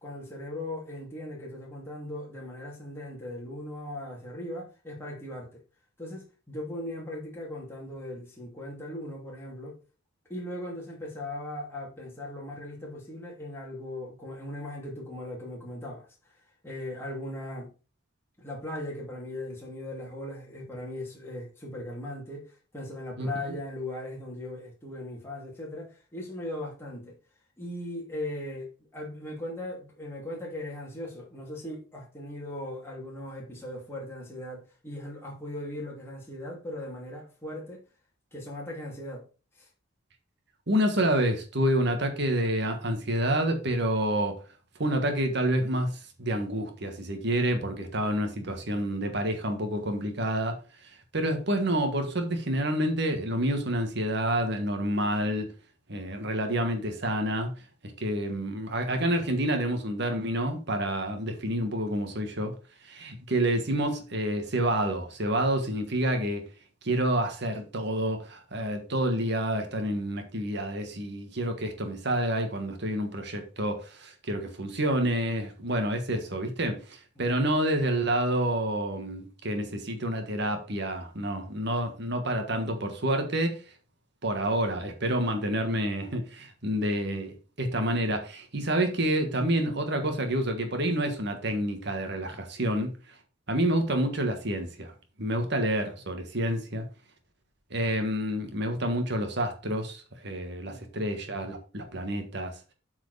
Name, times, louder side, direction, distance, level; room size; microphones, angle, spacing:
voice 1, 0.0-5.6 6.0-9.8 10.3-16.1 16.6-17.7 18.4-27.2 27.6-37.8 38.3-39.2 39.5-39.7 77.2-77.3 95.4-95.5 100.6-100.9, left 1 dB, 10° left, 2.6 m, -38 dB
voice 2, 40.7-44.4 44.8-55.5 55.9-57.5 57.8-62.5 62.8-66.4 66.8-83.6 84.2-92.9 93.5-94.9 95.2-96.8 97.7-102.5, right 1 dB, 55° right, 1.6 m, -28 dB
8.0 x 4.8 x 4.9 m
head